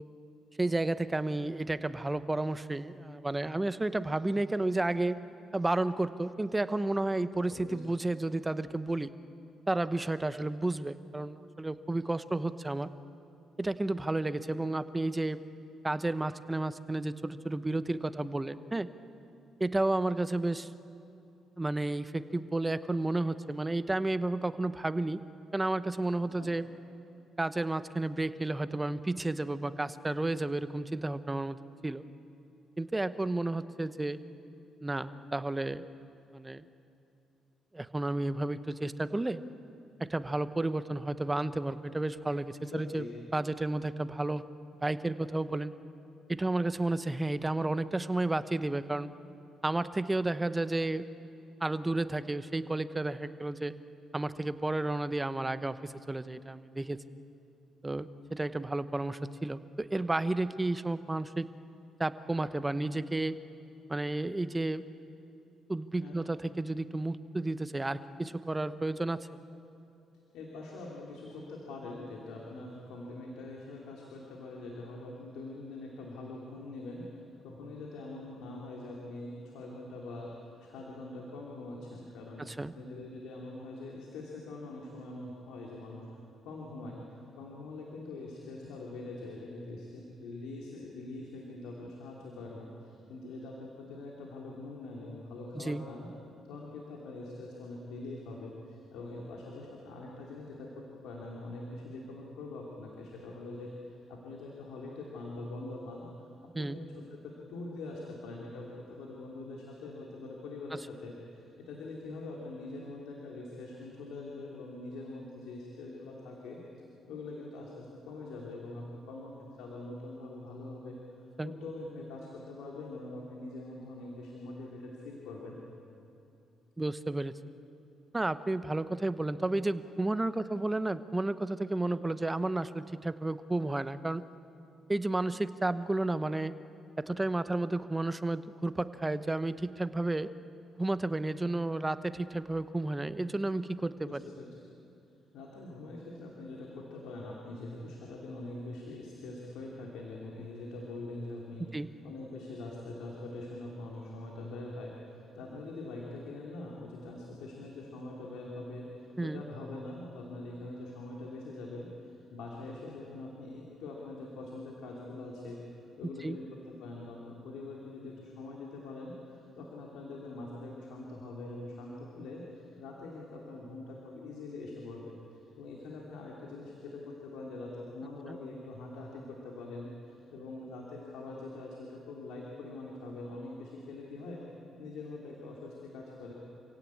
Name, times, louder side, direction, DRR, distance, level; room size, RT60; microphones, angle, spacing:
voice 1, 0.6-5.2 5.5-9.1 9.7-12.9 13.6-15.4 15.8-18.9 19.6-20.7 21.6-25.2 25.5-26.7 27.4-31.6 31.8-32.0 32.8-34.2 34.8-35.8 36.3-36.6 37.7-39.4 40.0-43.0 43.3-44.4 44.8-45.7 46.3-49.1 49.6-51.1 51.6-53.8 54.1-57.0 57.8-61.5 62.0-63.4 63.9-64.8 65.7-69.3 82.4-82.7 95.5-95.8 106.5-106.8 110.7-110.8 121.4-121.5 126.8-127.3 128.1-134.2 134.9-136.5 137.0-140.3 140.8-144.2 151.7-151.9 159.2-159.4 166.2-166.4, right 2 dB, 15° right, 12 dB, 0.9 m, -32 dB
voice 2, 7.5-7.8 26.4-26.5 42.7-43.1 66.0-66.2 70.3-86.1 86.4-96.1 96.4-106.3 106.6-116.6 117.1-125.5 144.0-144.5 145.3-151.7 152.0-165.6 166.0-184.4 184.8-186.3, left 2 dB, 90° left, -2 dB, 3.1 m, -43 dB
27.0 x 17.0 x 8.6 m, 2.7 s
cardioid pair, 90°, 0 cm